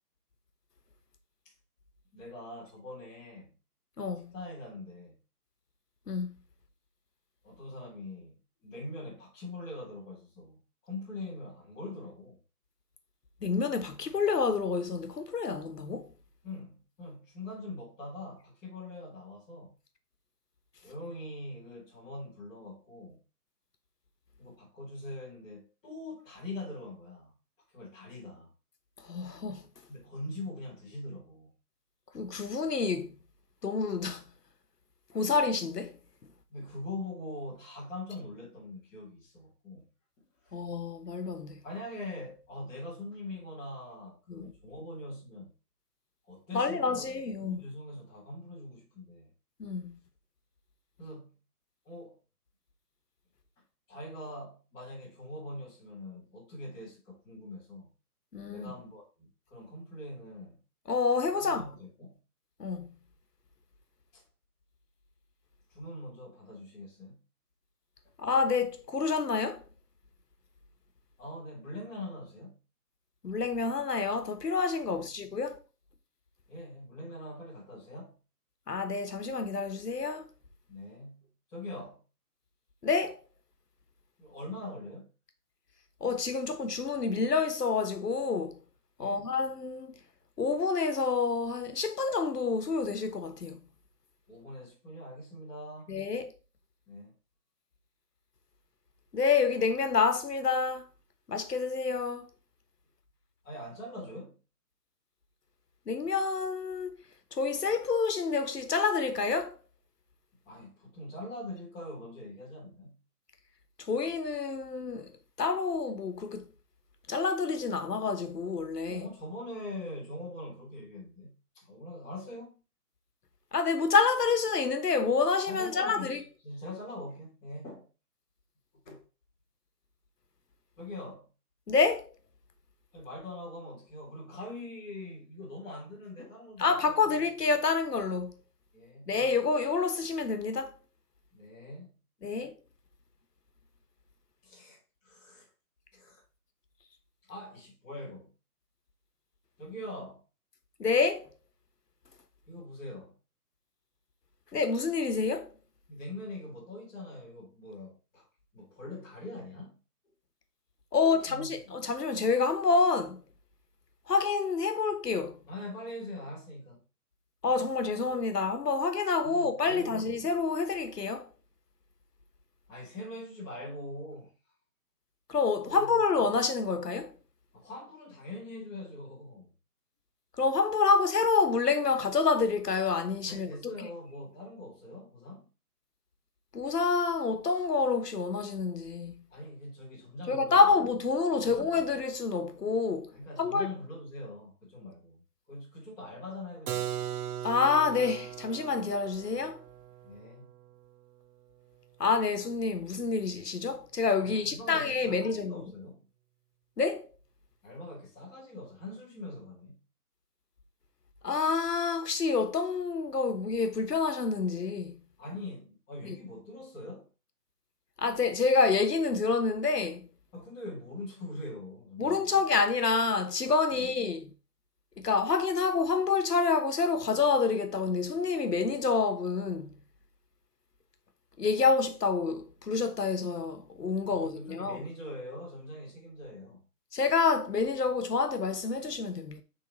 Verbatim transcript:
내가 저번에 어, 식당에 갔는데 응. 어떤 사람이 냉면에 바퀴벌레가 들어가 있어서 컴플레인을 안 걸더라고. 냉면에 바퀴벌레가 들어가 있었는데 컴플레인 안 건다고? 응, 그냥 중간쯤 먹다가 바퀴벌레가 나와서 조용히 그 점원 불러갖고 이거 바꿔주세요 했는데 또 다리가 들어간 거야. 바퀴벌레 다리가. 근데 건지고 그냥 드시더라고. 그, 그분이 너무 보살이신데? 근데 그거 보고 다 깜짝 놀랐던 기억이 있어갖고. 어, 말도 안 돼. 만약에 아, 내가 손님이거나 그 종업원이었으면 난리 어땠을까? 나지. 어. 죄송해서 다 환불해주고 싶은데. 응. 그래서 어 자기가 만약에 종업원이었으면 어떻게 됐을까 궁금해서 내가 음. 한번 그런 컴플레인을 어, 해보자. 해보고 어. 주문 먼저 받아주시겠어요? 아, 네, 고르셨나요? 아, 네, 물냉면 하나 주세요. 물냉면 하나요. 더 필요하신 거 없으시고요? 예, 예, 물냉면 하나 빨리 갖다 주세요. 아, 네, 잠시만 기다려주세요. 네. 저기요, 네? 얼마나 걸려요? 어, 지금 조금 주문이 밀려 있어가지고, 어, 네, 한 오 분에서 한 십 분 정도 소요되실 것 같아요. 오 분에서 십 분이요? 알겠습니다. 네. 네. 네, 여기 냉면 나왔습니다. 맛있게 드세요. 아예 안 잘라줘요? 냉면, 저희 셀프신데 혹시 잘라드릴까요? 아니, 보통 잘라드릴까요? 먼저 얘기하지 않나요? 저희는 따로 뭐 그렇게 잘라드리진 않아가지고, 어, 원래. 저번에 종업원은 그렇게 얘기했는데. 아, 몰라, 알았어요. 아, 네, 뭐 잘라드릴 수는 있는데, 아, 원하시면 그럼 잘라드릴, 제가 잘라볼게요. 예. 저기요. 네? 아니, 말도 안 하고 하면 어떡해요? 그리고 가위 이거 너무 안 드는데 다른 거 좀 아, 주세요. 바꿔드릴게요, 다른 걸로. 예. 네, 요거, 요걸로 쓰시면 됩니다. 네. 네. 아, 이씨, 뭐야 이거? 저기요. 네? 이거 보세요. 네, 무슨 일이세요? 냉면에 이거 뭐 떠 있잖아요. 이거 뭐야? 바- 뭐 벌레 다리 아니야? 어, 잠시, 어, 잠시만, 저희가 한번 확인해 볼게요. 아, 빨리 해주세요. 알았으니까. 아, 정말 죄송합니다. 한번 확인하고 빨리 다시 새로 해드릴게요. 아니, 새로 해주지 말고. 그럼 어- 환불을 원하시는 걸까요? 아, 환불은 당연히 해줘야죠. 그럼 환불하고 새로 물냉면 가져다 드릴까요? 아니, 아니시면 어떻게? 됐어요. 뭐 다른 거 없어요? 보상? 보상 어떤 걸 혹시 원하시는지. 아니, 이제 저기 점장 저희가 따로 뭐 불러주세요. 돈으로 제공해 드릴 수는 없고, 그러니까 환불, 점장 불러주세요. 그쪽 말고. 그, 그쪽도 알바잖아요, 그냥. 아, 네. 잠시만 기다려 주세요. 네. 아, 네, 손님. 무슨 일이시죠? 제가 아니, 여기 알바가 이렇게 식당의 싸가지가 매니저입니다. 없어요? 네? 알바가 이렇게 싸가지가 없어. 한숨 쉬면서 가네. 아, 혹시 어떤 거, 뭐에 불편하셨는지. 아니, 아, 얘기 네. 못 들었어요? 아, 제, 제가 얘기는 들었는데, 아, 근데 왜 모른 척을 해요? 모른 척이 아니라 네. 직원이, 그러니까 확인하고 환불 처리하고 새로 가져다 드리겠다고 했는데 손님이 매니저분 얘기하고 싶다고 부르셨다 해서 온 그쪽이 거거든요. 매니저예요? 점장이 책임자예요? 제가 매니저고 저한테 말씀해 주시면 됩니다.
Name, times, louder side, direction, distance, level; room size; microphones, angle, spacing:
voice 1, 2.1-3.5 4.3-5.2 7.4-12.4 16.4-19.7 20.8-23.2 24.4-27.3 27.7-28.5 29.9-31.5 36.5-39.9 40.4-40.6 41.6-45.5 46.3-47.0 47.4-49.3 51.0-51.4 51.8-52.2 53.9-57.9 58.5-60.6 61.4-62.2 64.1-64.2 65.7-67.2 71.2-72.6 74.9-75.1 76.5-78.2 80.7-82.0 84.2-85.1 89.0-89.3 94.3-95.9 96.9-97.1 103.4-104.4 110.4-113.0 118.9-122.6 125.5-127.9 128.8-129.0 130.8-131.3 132.9-137.2 138.7-139.1 141.3-142.0 144.4-145.5 145.9-146.2 147.3-148.3 149.6-150.2 152.5-153.1 155.9-158.3 158.5-159.8 160.9-161.5 165.4-166.8 169.2-170.1 172.7-174.3 175.6-176.1 177.5-179.5 183.3-185.5 189.3-190.7 191.3-191.8 193.1-195.2 195.5-196.9 200.0-200.5 204.2-206.1 207.6-209.8 215.2-217.1 220.3-222.3 223.7-223.9 234.1-236.6, left 1 dB, 5° left, 1.0 m, -43 dB
voice 2, 4.0-4.3 6.1-6.4 13.4-16.1 29.1-29.6 32.1-33.1 33.6-34.2 35.1-36.0 40.5-41.6 44.3-44.5 46.5-47.6 49.6-50.0 58.3-58.7 60.9-61.6 62.6-62.9 68.2-69.6 73.2-75.6 78.7-80.3 82.8-83.2 86.0-88.6 89.0-90.0 90.4-93.6 95.9-96.3 99.1-100.9 101.3-102.3 105.9-106.9 107.3-109.5 113.9-115.1 115.4-116.4 117.1-119.1 123.5-126.2 131.7-132.1 136.6-138.3 139.1-140.7 142.2-142.5 150.8-151.3 154.5-155.5 160.9-163.2 164.1-165.4 167.4-171.3 175.3-177.1 180.4-183.7 186.5-189.2 190.3-193.1 193.4-193.7 197.4-199.6 202.0-205.5 206.8-207.1 211.2-215.0 216.0-216.1 218.0-220.1 222.0-224.3 225.0-229.7 231.4-234.8 236.9-239.4, left 5 dB, 80° left, 1.3 m, -28 dB
Keyboard (musical), 196.7-202.3, right 10 dB, 65° right, 0.6 m, -40 dB
7.4 x 3.7 x 4.0 m
hypercardioid pair, 160°, 48 cm